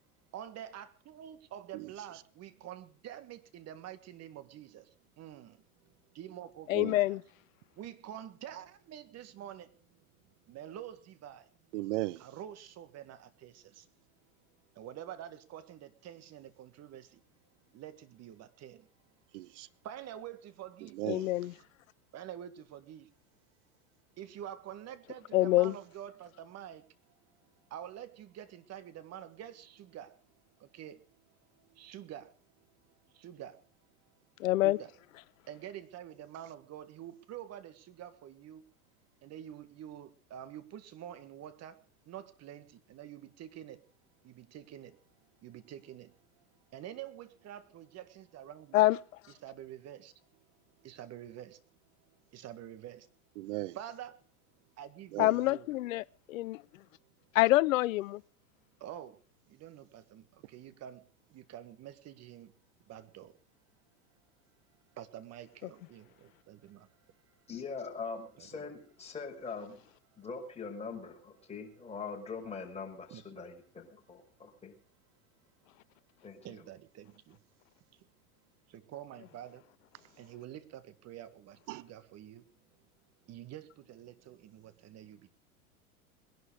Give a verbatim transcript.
On the account of the blood, we condemn it in the mighty name of Jesus. Mm. Amen. We condemn it this morning. Melos divine. Amen. And whatever that is causing the tension and the controversy, let it be overturned. Please. Find a way to forgive. Amen. Find a way to forgive. If you are connected to Amen. the man of God, Pastor Mike, I will let you get in touch with the man of get sugar. Okay. Sugar. Sugar. Amen. Sugar. And get in touch with the man of God. He will pray over the sugar for you. And then you you um you put some more in water, not plenty. And then you'll be taking it. You'll be taking it. You'll be taking it. And any witchcraft projections around you, um, it shall be reversed. It shall be reversed. It shall be reversed. Amen. Father, I give you. I'm not in in. I don't know him. Oh, you don't know Pastor. Okay, you can you can message him back door. Pastor Mike. Okay. Yeah, that's the man. Yeah. Um. Send send um. Drop your number, okay? Or I'll drop my number so that you can call. Okay. Thank yes, you, Daddy. Thank you. So call my father, and he will lift up a prayer over sugar for you. You just put a little in water, and then you'll be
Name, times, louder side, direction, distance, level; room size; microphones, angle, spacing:
voice 1, 0.3-4.8 5.2-5.6 6.2-7.2 7.8-9.7 10.5-11.4 12.2-13.8 14.8-17.1 17.7-18.8 19.8-20.9 22.1-23.1 24.2-26.8 27.7-30.1 30.7-31.0 31.8-32.3 33.2-33.6 34.6-34.9 35.5-38.6 39.2-41.7 42.1-43.8 44.2-45.0 45.4-46.1 46.7-48.9 49.3-50.1 50.8-51.6 52.3-53.1 53.8-54.2 54.8-55.7 58.8-59.2 59.6-61.0 61.3-62.5 62.9-63.3 65.0-66.9 68.4-68.6 73.1-73.2 76.4-77.4 78.7-79.6 80.2-82.4 83.3-85.3, right 11 dB, 35° right, 1.8 m, -47 dB
voice 2, 1.7-2.1 6.7-7.0 11.7-12.3 19.3-19.7 20.8-21.3 53.4-53.8 55.1-55.4 81.7-81.8, right 20 dB, 55° right, 0.7 m, -37 dB
voice 3, 6.7-7.2 21.1-21.5 25.3-25.7 34.4-34.8 48.7-49.0 55.2-56.6 57.3-58.2, left 17 dB, 65° left, 0.6 m, -26 dB
voice 4, 67.5-69.8 70.2-74.7 76.2-76.6, left 4 dB, 15° left, 5.9 m, -42 dB
21.0 x 11.5 x 5.0 m
hypercardioid pair, 90°, 43 cm